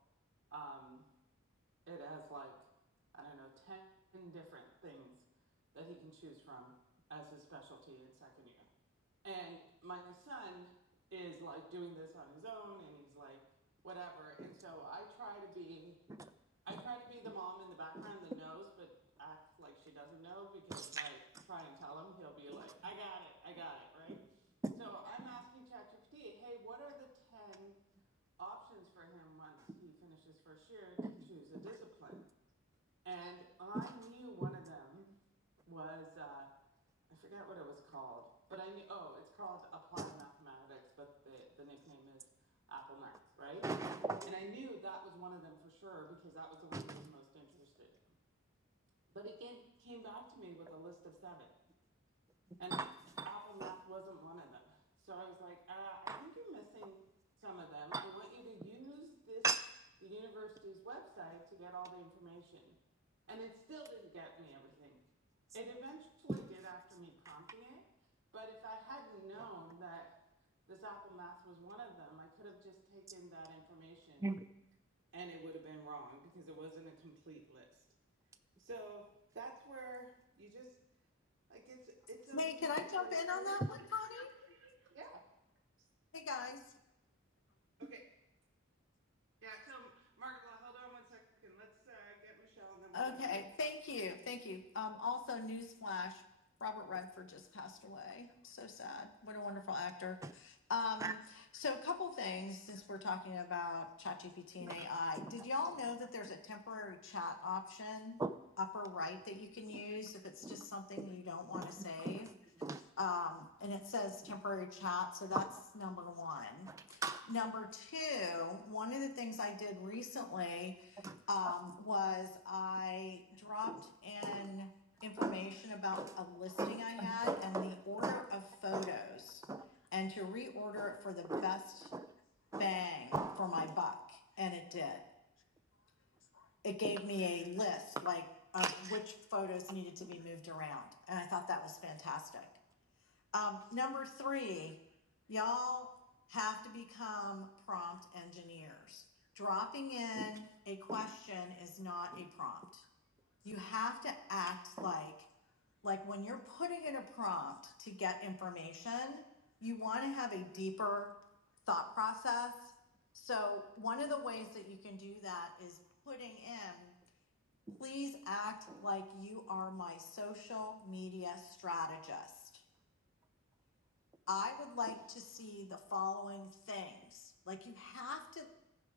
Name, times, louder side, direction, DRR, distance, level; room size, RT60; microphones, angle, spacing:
voice 1, 0.5-1.0 1.9-2.5 3.2-3.8 4.1-5.1 5.7-6.7 7.1-8.7 9.2-10.7 11.1-13.4 13.8-15.9 16.6-18.9 19.2-21.2 21.5-24.2 24.8-27.8 28.4-31.0 31.3-32.3 33.0-35.2 35.7-36.5 37.1-42.2 42.7-43.6 44.3-48.0 49.1-51.5 52.6-52.8 53.2-57.0 57.4-59.4 60.0-62.7 63.3-65.0 65.5-67.8 68.3-70.2 70.7-74.3 75.1-77.7 78.6-79.1 79.3-80.8 81.5-83.6 84.1-84.2 84.5-85.2 87.8-88.0 89.4-93.4, right 3 dB, 60° right, -1 dB, 1.1 m, -51 dB
voice 2, 20.7-21.1 22.5-22.6 24.1-24.2 24.6-24.8 31.0-31.2 31.5-31.7 32.1-32.2 33.7-33.8 34.4-34.5 40.0-40.1 43.6-44.3 46.7-47.1 52.7-52.9 53.2-53.3 53.6-53.7 56.1-56.2 57.9-58.1 59.4-59.6 66.3-66.4 67.3-67.4 74.2-74.5 100.2-100.3 101.0-101.1 104.6-104.9 105.2-105.3 108.2-108.3 109.7-109.8 110.4-110.7 111.0-111.1 111.5-112.8 115.3-115.5 116.7-117.3 121.0-121.5 123.7-123.8 124.2-124.5 125.2-125.5 125.9-126.1 126.5-128.3 128.7-129.0 129.5-129.7 130.8-131.0 131.3-131.5 131.9-132.1 132.5-132.7 133.1-133.8 136.8-137.0 138.6-139.0 140.0-140.2 150.2-150.3 150.9-151.1 152.1-152.3 154.8-154.9 167.7-167.8 168.7-168.8, right 3 dB, 15° right, 9 dB, 0.4 m, -41 dB
voice 3, 82.3-84.3 86.1-86.6 92.9-96.2 96.6-101.2 101.5-108.2 108.6-112.3 113.0-115.4 115.8-117.0 117.3-123.7 124.0-124.7 125.0-129.4 129.9-131.6 132.6-135.0 136.3-138.2 138.5-139.0 139.3-142.5 143.3-144.8 145.3-146.0 146.3-149.0 149.4-152.8 153.4-155.1 155.8-159.3 159.6-161.1 161.7-162.5 163.1-165.8 166.1-166.9 167.8-172.3 174.3-178.5, left 4 dB, 65° left, 8 dB, 0.9 m, -40 dB
15.0 x 5.1 x 4.8 m, 0.86 s
head